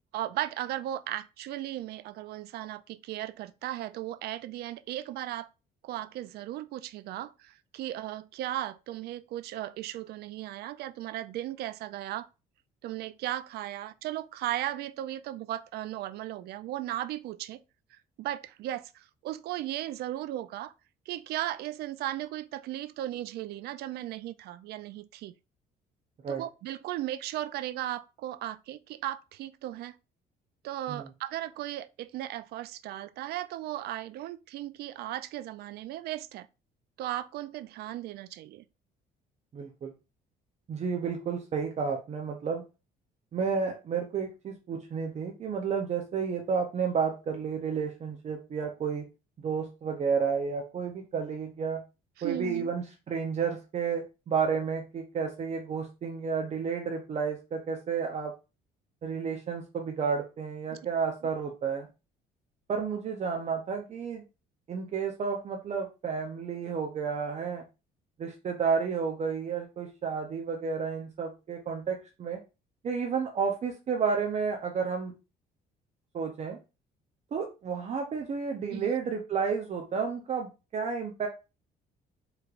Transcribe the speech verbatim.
अ, but अगर वो actually में अगर वो इंसान आपकी केयर करता है, तो वो एट द एंड एक बार आपको आके ज़रूर पूछेगा कि अ, क्या तुम्हें कुछ अ, इश्यू तो नहीं आया? क्या तुम्हारा दिन कैसा गया? तुमने क्या खाया? चलो खाया भी तो ये तो बहुत अ, नॉर्मल हो गया, वो ना भी पूछे, बट येस, उसको ये ज़रूर होगा कि क्या इस इंसान ने कोई तकलीफ तो नहीं झेली ना जब मैं नहीं था या नहीं थी। तो वो राइट। बिल्कुल मेक श्योर करेगा आपको आके कि आप ठीक तो हैं। तो हुँ, अगर कोई इतने एफर्ट्स डालता है तो वो आई डोंट थिंक कि आज के ज़माने में वेस्ट है। तो आपको उन पे ध्यान देना चाहिए। बिल्कुल। जी, बिल्कुल सही कहा आपने मतलब मैं मेरे को एक चीज़ पूछनी थी कि मतलब जैसे ये तो आपने बात कर ली रिलेशनशिप या कोई दोस्त वग़ैरह या कोई भी कलीग या कोई भी हुँ, इवन स्ट्रेंजर्स के बारे में कि कैसे ये घोस्टिंग या डिलेड रिप्लाइज़ का कैसे आप रिलेशंस को बिगाड़ते हैं या जी। क्या असर होता है? पर मुझे जानना था कि इन केस ऑफ मतलब फैमिली हो गया है, रिश्तेदारी हो गई या कोई शादी वगैरह इन सब के कॉन्टेक्स्ट में या इवन ऑफिस के बारे में अगर हम सोचें, तो वहाँ पे जो ये हुँ, हुँ। डिलेड रिप्लाइज़ होता है उनका क्या इम्पैक्ट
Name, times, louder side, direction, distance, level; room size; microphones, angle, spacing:
voice 1, 0.1-5.5 5.8-12.3 12.8-17.6 17.9-20.7 21.1-25.3 26.3-30.0 30.6-36.5 37.0-38.6 52.2-52.7 78.7-78.9, right 13 dB, 70° right, 0.4 m, -36 dB
voice 2, 39.5-39.9 40.7-42.6 43.3-49.0 49.4-51.8 52.2-58.3 59.0-61.9 62.7-64.2 64.7-67.6 68.2-72.4 72.8-75.1 76.1-76.6 77.3-81.3, right 6 dB, 40° right, 0.7 m, -31 dB
4.8 x 3.2 x 2.5 m
cardioid pair, 110°, 17 cm